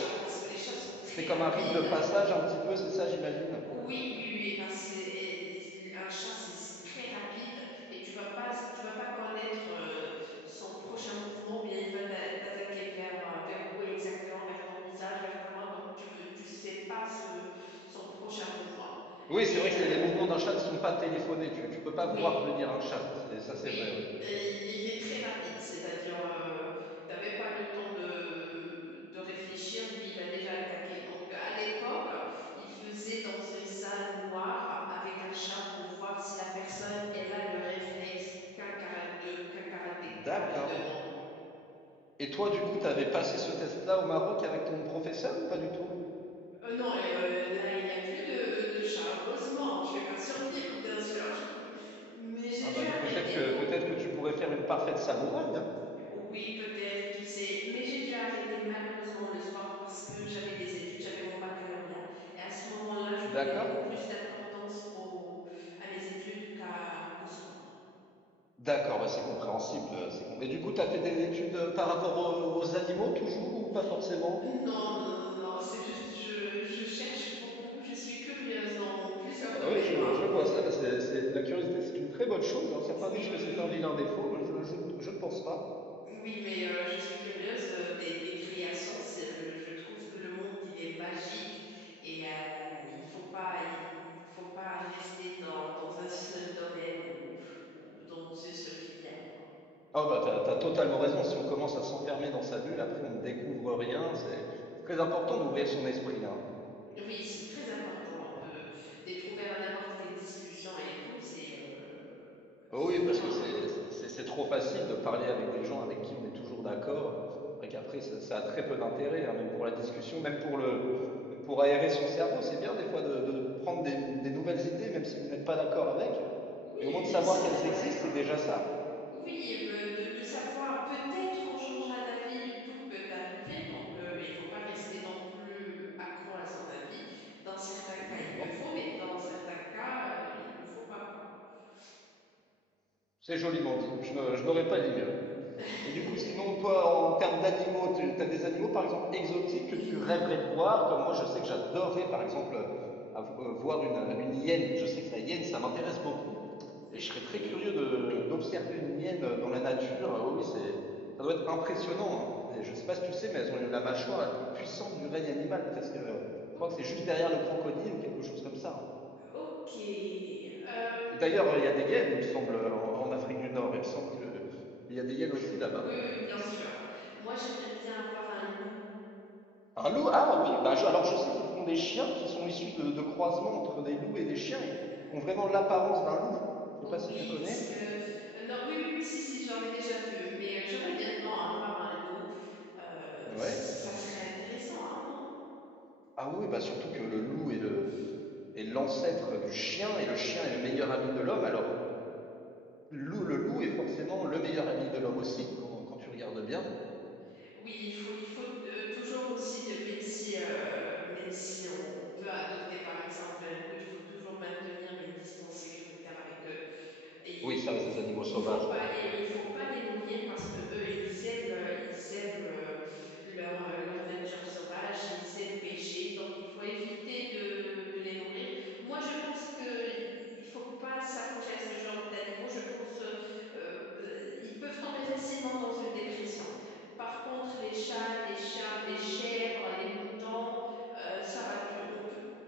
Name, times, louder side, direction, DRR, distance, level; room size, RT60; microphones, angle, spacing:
voice 1, 0.0-1.9 3.6-20.0 22.0-22.3 23.5-23.9 24.2-38.3 38.6-41.2 46.6-51.4 51.7-53.6 56.1-67.7 73.7-74.0 74.4-80.6 82.9-83.6 86.0-99.4 106.9-112.0 112.7-113.6 126.6-128.2 129.1-141.2 141.5-141.9 145.6-146.4 149.7-150.2 156.9-157.6 166.5-166.6 169.2-171.4 175.3-178.7 184.9-185.0 186.8-195.2 197.9-198.0 203.2-203.3 207.2-217.8 218.2-242.1, left 1 dB, 80° left, -9 dB, 0.6 m, -39 dB
voice 2, 1.3-3.6 19.3-24.0 40.1-40.7 42.2-45.9 52.6-52.9 53.1-55.6 63.3-63.7 68.6-74.4 79.5-85.6 99.9-104.4 104.9-106.4 112.7-117.2 117.6-120.8 121.3-126.1 126.8-128.6 138.0-138.5 143.2-145.1 145.8-152.7 153.1-156.4 156.9-160.7 161.2-166.2 166.6-168.8 171.1-174.4 174.9-175.9 179.8-184.7 185.1-186.4 186.9-187.6 193.3-193.6 196.2-197.9 198.5-201.7 202.9-206.7 217.4-218.6, equal, 5° left, -1 dB, 0.3 m, -33 dB
4.2 x 2.1 x 2.5 m, 2.7 s
cardioid pair, 110°, 17 cm